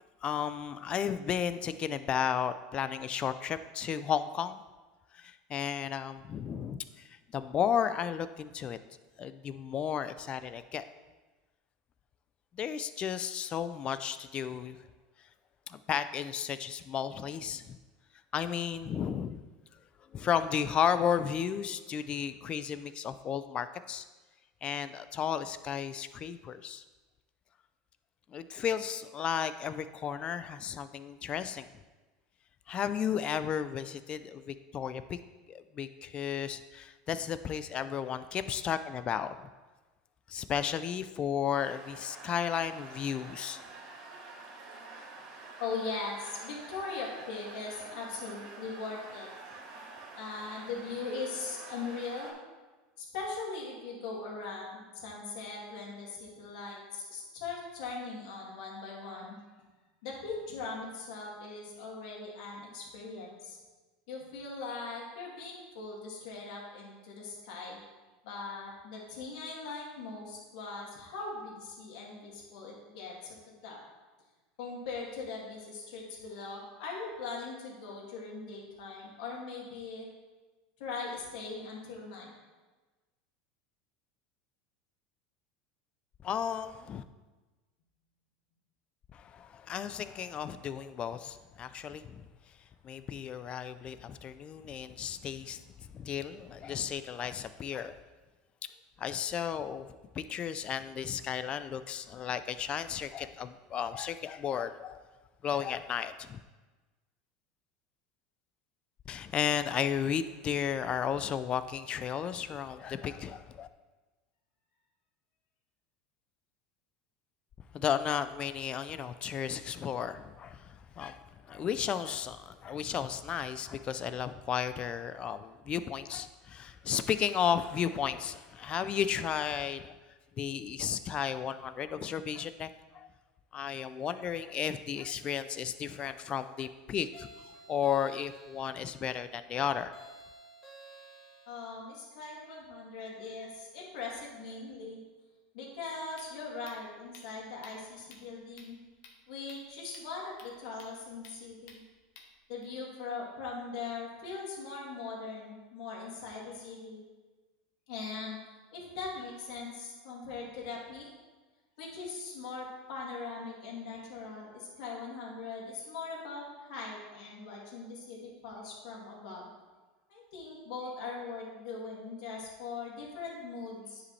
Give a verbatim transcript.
Um, I've been thinking about planning a short trip to Hong Kong, and um, the more I look into it, uh, the more excited I get. There's just so much to do packed in such a small place. I mean, from the harbor views to the crazy mix of old markets and tall skyscrapers. It feels like every corner has something interesting. Have you ever visited Victoria Peak? Because that's the place everyone keeps talking about, especially for the skyline views. Oh yes, Victoria Peak is absolutely worth it. Uh, the view is unreal, especially if you go around sunset when the city lights start turning on one by one. The peak drum itself is already an experience. You feel like you're being pulled straight up into the sky. But the thing I liked most was how breezy and peaceful it gets at the top compared to the busy streets below. Are you planning to go during daytime or maybe try staying until night? Um, I'm thinking of doing both, actually. Maybe arrive late afternoon and stay still just say the lights appear. I saw pictures and the skyline looks like a giant circuit of um, circuit board glowing at night. And I read there are also walking trails around the peak that not many uh, you know tourists explore. Um, which sounds uh, which sounds nice because I love quieter um, viewpoints. Speaking of viewpoints, have you tried the Sky one hundred observation deck? I am wondering if the experience is different from the peak or if one is better than the other. Um, Sky one hundred is impressive mainly because you're right inside the I C C building, which is one of the tallest in the city. The view fro- from there feels more modern, more inside the city. And if that makes sense compared to the peak, which is more panoramic and natural, Sky one hundred is more about height and watching the city pulse from above. I think both are worth doing just for different moods.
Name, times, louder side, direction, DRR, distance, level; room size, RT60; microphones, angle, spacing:
voice 1, 0.2-4.6 5.1-8.8 9.2-10.8 12.5-14.8 15.7-17.8 18.3-19.4 20.1-24.1 24.6-26.8 28.3-31.7 32.7-35.2 35.5-39.5 40.3-43.6 86.2-87.0 89.1-92.2 92.8-98.0 99.0-99.9 100.2-105.0 105.4-106.4 109.1-113.7 117.7-129.9 130.4-133.1 133.5-137.3 137.7-139.9, left 8 dB, 25° left, 12 dB, 0.3 m, -34 dB
pura kehen cockfight, 41.5-52.3, right 3 dB, 70° right, 2.1 m, -48 dB
voice 2, 45.6-49.3 50.1-52.3 53.0-59.4 60.0-63.6 64.1-67.8 68.2-73.4 73.6-73.8 74.6-80.1 80.8-82.3 141.5-145.0 145.5-148.8 149.3-151.8 152.5-157.0 157.9-158.4 158.7-161.1 161.8-169.5 170.1-174.0, left 4 dB, 75° left, -3 dB, 2.3 m, -40 dB
sound 1, 137.1-138.9 139.9-141.7, right 1 dB, 5° left, 1.4 m, -52 dB
sound 2, 145.7-152.6, left 5 dB, 55° left, 1.2 m, -57 dB
9.8 x 5.1 x 3.2 m, 1.3 s
supercardioid pair, 150°, 4 cm